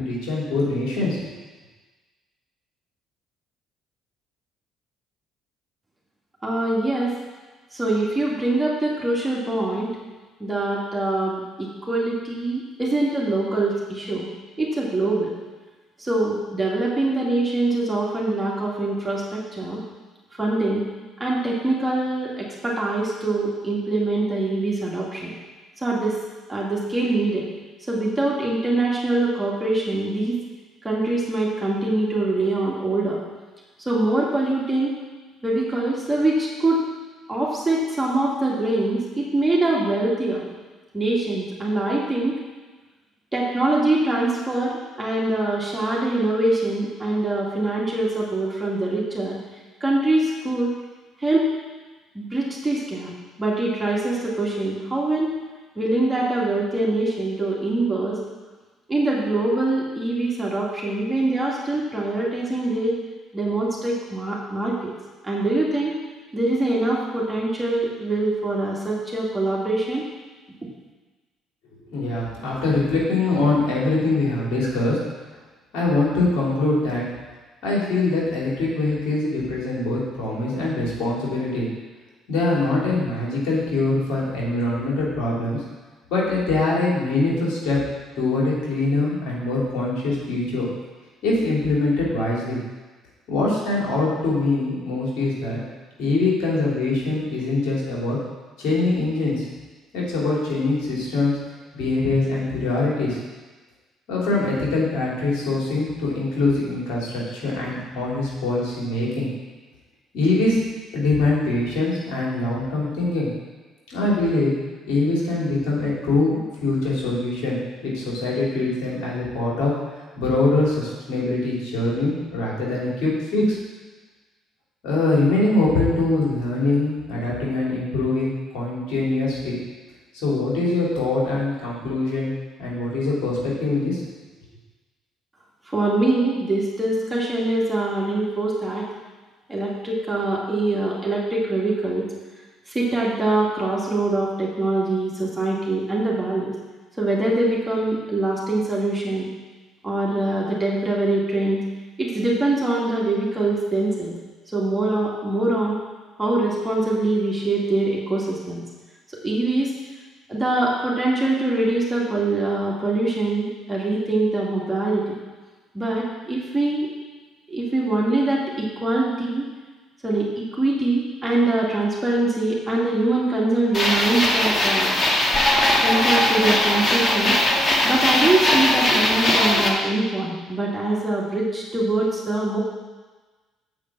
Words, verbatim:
rich and poor nations. Uh, yes. So if you bring up the crucial point that uh, equality isn't a local issue, it's a global. So developing the nations is often lack of infrastructure, funding, and technical expertise to implement the E V's adoption. So at this at the scale needed. So without international cooperation, these countries might continue to rely on older, so more polluting vehicles, so which could offset some of the grains. It made a wealthier nations, and I think technology transfer and uh, shared innovation and uh, financial support from the richer countries could help bridge this gap. But it raises the question how, when willing that a wealthier nation to invest in the global E Vs adoption when they are still prioritizing their domestic mar- markets? And do you think there is enough potential will for uh, such a collaboration? Yeah, after reflecting on everything we have discussed, I want to conclude that I feel that electric vehicles represent both promise and responsibility. They are not a magical cure for environmental problems, but they are a meaningful step toward a cleaner and more conscious future if implemented wisely. What stands out to me most is that E V conservation isn't just about changing engines, it's about changing systems, behaviors, and priorities. Uh, From ethical battery sourcing to inclusive infrastructure and honest policy making, E Vs demand patience and long term thinking. I believe E Vs can become a true future solution if society treats them as a part of broader sustainability journey rather than a quick fix. Uh, remaining open to learning, adapting, and improving continuously. So, what is your thought and conclusion, and what is your perspective in this? For me, this discussion is uh, reinforced that electric uh, e- uh, electric vehicles sit at the crossroad of technology, society, and the values. So whether they become lasting solution or uh, the temporary trends, it depends on the vehicles themselves. So more on, more on how responsibly we shape their ecosystems. So E Vs, the potential to reduce the pol- uh, pollution, uh, rethink the mobility, but if we if we only that equality, sorry, equity and uh, transparency and the human concern remains that uh, central to the transition. But I don't see that moment as the end point, but as a bridge towards the more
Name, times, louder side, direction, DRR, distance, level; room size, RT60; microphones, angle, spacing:
voice 1, 0.0-1.4 71.8-75.0 75.7-77.0 77.6-81.7 82.3-85.6 86.1-87.8 88.1-90.7 91.2-92.6 93.3-95.6 96.0-98.2 98.6-99.4 99.9-101.4 101.7-103.2 104.1-109.3 110.1-110.6 110.9-113.3 113.9-114.6 114.9-119.7 120.2-123.6 124.8-129.6 130.1-132.3 132.6-134.0, left 2 dB, 75° left, -5 dB, 3.2 m, -23 dB
voice 2, 6.4-7.2 7.7-10.0 10.4-14.3 14.6-15.3 16.0-19.8 20.4-20.9 21.2-25.3 25.8-26.2 26.5-27.5 27.9-30.4 30.8-33.2 33.8-34.9 35.4-36.8 37.3-40.4 40.9-42.4 43.3-49.4 49.8-50.7 51.2-51.5 52.1-53.1 53.4-55.3 55.8-58.2 58.9-63.0 63.3-64.9 65.2-65.9 66.3-70.0 70.6-70.7 135.6-138.9 139.5-142.1 142.7-146.5 147.0-149.3 149.8-151.6 152.0-154.1 154.5-155.8 156.2-158.6 159.2-159.7 160.3-165.1 165.7-166.9 167.5-169.5 170.0-174.9 175.8-177.4 177.8-182.6, right 2 dB, 15° right, -4 dB, 2.4 m, -23 dB
sound 1, 173.7-179.7, left 1 dB, 35° left, 1.8 m, -19 dB
8.0 x 4.9 x 7.3 m, 1.3 s
supercardioid pair, 70°, 0 cm